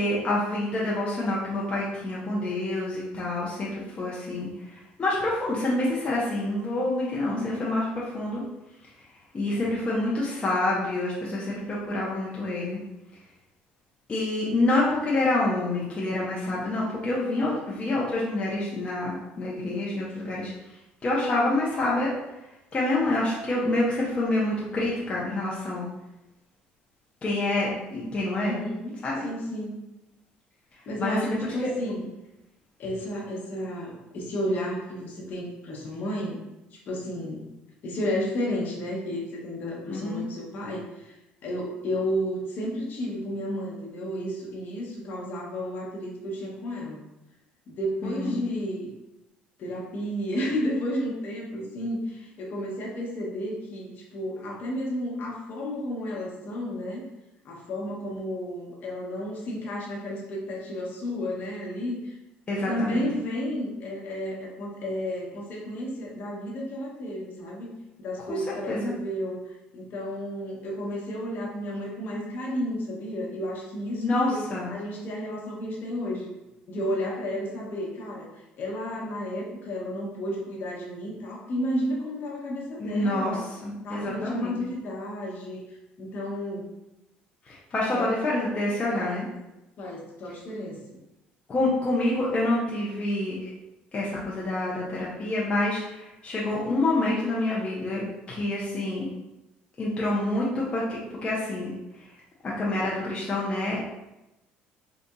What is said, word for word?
A vida devocional que meu pai tinha com Deus e tal, sempre foi, assim, mais profundo, sendo bem sincera, assim, não vou mentir não, sempre foi mais profundo e sempre foi muito sábio, as pessoas sempre procuravam muito ele. E não é porque ele era homem que ele era mais sábio, não, porque eu via, via outras mulheres na, na igreja, em outros lugares, que eu achava mais sábia que a minha mãe. Eu acho que eu meio que sempre fui meio muito crítica em relação a quem é e quem não é, sabe? Sim, sim. Mas, Mas eu acho que, tipo assim, essa, essa, esse olhar que você tem pra sua mãe, tipo assim, esse olhar diferente, né, que você tem da, pra sua mãe e pro Uhum, seu pai, eu, eu sempre tive com minha mãe, entendeu? Isso, e isso causava o atrito que eu tinha com ela. Depois uhum, de terapia, depois de um tempo, assim, eu comecei a perceber que, tipo, até mesmo a forma como elas são, né? A forma como ela não se encaixa naquela expectativa sua, né, ali, também exatamente. vem, é, é, é, con- é consequência da vida que ela teve, sabe? Das Com coisas que ela certeza. viveu. Então, eu comecei a olhar para minha mãe com mais carinho, sabia? E eu acho que isso fez Nossa, a gente ter a relação que a gente tem hoje. De eu olhar para ela e saber, cara, ela na época ela não pôde cuidar de mim e tal, porque imagina como estava a cabeça dela, nossa, sabe? Não tinha exatamente. maturidade. Então, Faz toda a é, diferença ter esse olhar, né? faz total diferença. Com, comigo eu não tive essa coisa da, da terapia, mas chegou um momento na minha vida que, assim, entrou muito, porque, porque assim, a caminhada do cristão, né,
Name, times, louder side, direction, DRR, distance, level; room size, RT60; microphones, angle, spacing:
voice 1, 0.0-8.4 9.3-12.8 14.1-20.5 21.0-22.1 22.7-25.9 27.2-28.6 29.0-29.3 31.0-31.4 31.6-31.7 39.9-40.3 48.0-48.4 62.5-63.0 68.7-68.9 73.9-74.7 82.8-84.5 87.5-89.3 91.5-93.5 93.9-99.1 99.8-101.7 102.4-103.8, left 2 dB, 35° left, -6 dB, 0.7 m, -27 dB
voice 2, 7.2-7.7 28.4-29.8 30.9-32.0 32.8-36.4 36.9-37.5 37.8-41.2 41.4-47.0 47.7-48.9 49.6-57.0 57.4-62.2 62.7-67.7 68.0-69.4 69.7-76.3 76.7-83.4 83.8-86.7 87.9-88.1 88.9-89.1 89.8-90.8, equal, 55° left, -3 dB, 1.0 m, -32 dB
3.8 x 2.5 x 2.3 m, 0.94 s
supercardioid pair, 90°, 4 cm